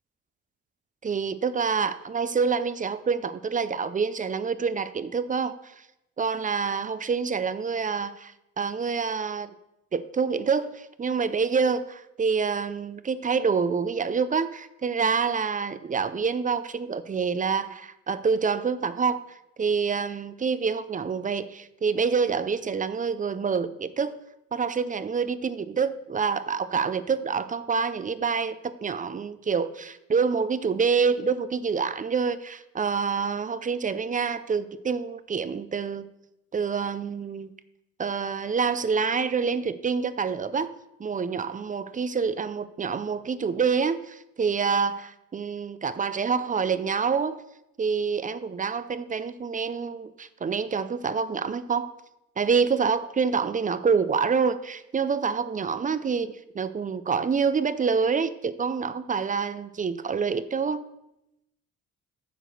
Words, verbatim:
Thì tức là ngày xưa là mình sẽ học truyền thống, tức là giáo viên sẽ là người truyền đạt kiến thức phải không, còn là học sinh sẽ là người à, à, người à, tiếp thu kiến thức. Nhưng mà bây giờ thì à, cái thay đổi của cái giáo dục á, thành ra là giáo viên và học sinh có thể là à, tự chọn phương pháp học. Thì à, cái việc học nhóm cũng vậy, thì bây giờ giáo viên sẽ là người gợi mở kiến thức, còn học sinh là người đi tìm kiến thức và báo cáo kiến thức đó thông qua những cái bài tập nhóm, kiểu đưa một cái chủ đề, đưa một cái dự án, rồi ờ, học sinh sẽ về nhà từ cái tìm kiếm, từ từ um, ờ, làm slide rồi lên thuyết trình cho cả lớp á, mỗi nhóm một cái sự à, một nhóm một cái chủ đề á. Thì ờ, ừm, các bạn sẽ học hỏi lẫn nhau. Thì em cũng đang còn phân vân không nên có nên chọn phương pháp học nhóm hay không, tại vì phương pháp học truyền thống thì nó cũ quá rồi, nhưng phương pháp học nhóm á, thì nó cũng có nhiều cái bất lợi đấy, chứ không nó không phải là chỉ có lợi ích đâu.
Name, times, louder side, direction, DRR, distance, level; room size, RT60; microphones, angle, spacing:
voice 1, 1.0-5.7 6.2-9.5 9.9-19.2 19.6-24.2 24.5-36.1 36.5-37.5 38.0-47.4 47.8-51.9 52.4-60.9, right 5 dB, 25° right, 14 dB, 0.5 m, -27 dB
10.0 x 4.8 x 6.7 m, 0.89 s
cardioid pair, 90°, 30 cm